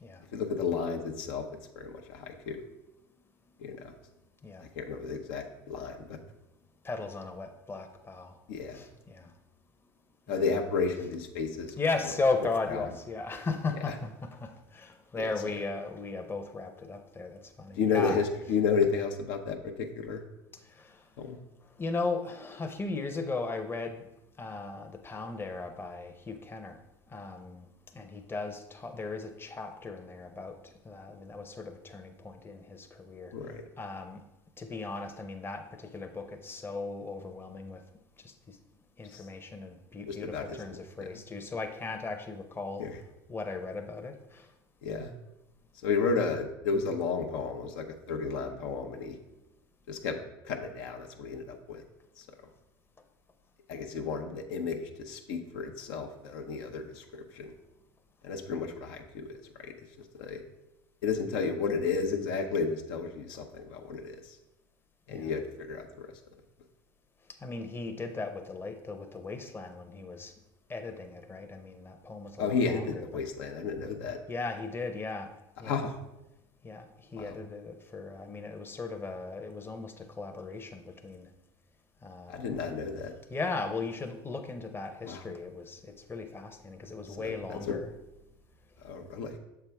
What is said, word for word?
Yeah. If you look at the lines itself, it's very much a haiku. You know. Yeah. I can't remember the exact line, but petals on a wet black bough. Yeah. Yeah. Uh, the apparition of these faces. Yes. Oh God. Yes. Yeah. Yeah. There yes. we uh, we uh, both wrapped it up there. That's funny. Do you know uh, the history? Do you know anything else about that particular poem? You know, a few years ago, I read uh, The Pound Era by Hugh Kenner, um, and he does. Ta- there is a chapter in there about. Uh, I mean, that was sort of a turning point in his career. Right. Um, to be honest, I mean, that particular book, it's so overwhelming with just these information and be- beautiful turns of phrase too. So I can't actually recall yeah. what I read about it. Yeah. So he wrote a, it was a long poem. It was like a thirty line poem, and he just kept cutting it down. That's what he ended up with. So I guess he wanted the image to speak for itself than any other description. And that's pretty much what a haiku is, right? It's just a, it doesn't tell you what it is exactly, it just tells you something about what it is. And you have to figure out the rest of it. I mean, he did that with the late, the, with the Wasteland when he was editing it, right? I mean, that poem was. Oh, he edited the Wasteland. I didn't know that. Yeah, he did. Yeah. Yeah. Oh. Yeah, he wow. edited it for. I mean, it was sort of a. It was almost a collaboration between. Uh, I did not know that. Yeah, well, you should look into that history. Wow. It was. It's really fascinating because it was so way longer. A, oh, really?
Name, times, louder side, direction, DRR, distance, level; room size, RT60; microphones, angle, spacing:
voice 1, 0.3-1.4 1.8-2.6 3.6-3.9 4.8-6.2 8.5-8.8 10.3-11.7 17.7-20.2 21.2-21.4 33.3-33.6 39.1-39.2 40.1-40.6 42.8-42.9 44.8-45.1 45.8-49.2 49.9-50.2 50.4-51.8 53.7-57.5 58.2-59.3 59.6-59.7 60.2-60.4 61.0-64.1 65.1-66.1 72.4-74.2 75.6-75.9 77.2-77.3 82.3-83.1 85.1-85.2 87.2-87.8 88.8-89.4, left 5 dB, 70° left, 3 dB, 0.7 m, -32 dB
voice 2, 6.8-8.4 8.7-9.3 10.3-10.4 11.8-18.2 20.8-21.0 21.8-24.0 24.4-26.8 27.1-27.7 27.9-30.5 30.8-33.3 33.8-34.2 34.6-37.8 38.5-38.6 39.0-42.8 43.3-44.4 65.1-65.3 67.4-70.3 70.7-73.2 74.3-75.3 75.6-75.8 76.6-76.9 77.1-81.3 82.0-82.6 83.3-87.9, left 3 dB, 20° left, 5 dB, 0.7 m, -37 dB
6.8 x 4.6 x 3.4 m, 0.91 s
hypercardioid pair, 80°, 12 cm